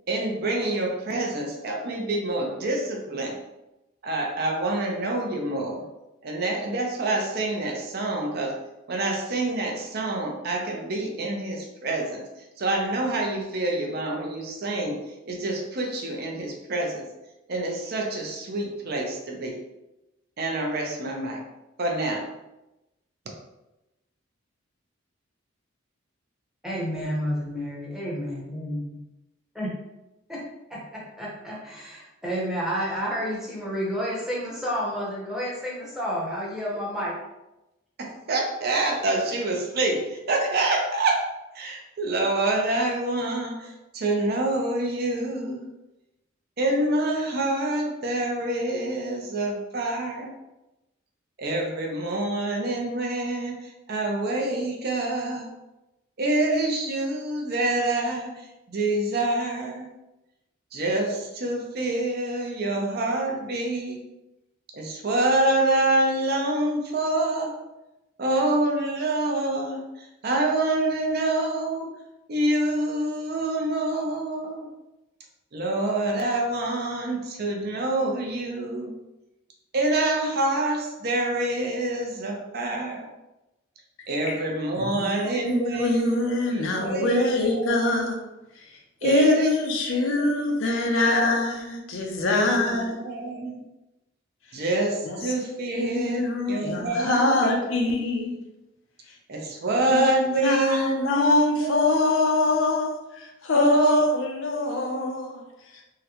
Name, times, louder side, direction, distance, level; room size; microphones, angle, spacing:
voice 1, 0.1-3.3 4.0-5.8 6.2-8.5 8.9-12.2 12.6-15.0 15.3-17.1 17.5-19.5 20.4-21.4 21.8-22.3 38.0-40.0 40.3-41.2 41.5-45.7 46.6-50.3 51.4-55.5 56.2-59.9 60.7-64.0 64.7-67.5 68.2-71.9 72.3-74.7 75.5-78.9 79.7-83.1 84.1-86.2 86.5-87.9 89.0-89.5 89.9-90.3 91.0-91.5 92.3-93.6 94.5-96.2 96.5-97.6 99.3-102.0 103.5-104.0 104.6-105.1, right 2 dB, 50° right, 0.5 m, -26 dB
voice 2, 26.6-29.0 29.5-29.7 30.3-30.4 30.7-37.1, equal, ahead, 0.7 m, -30 dB
voice 3, 84.8-88.2 88.6-88.7 89.0-93.0 95.0-95.2 95.8-98.4 99.9-100.0 100.3-105.4, left 2 dB, 70° left, 0.5 m, -24 dB
3.7 x 2.1 x 2.9 m
head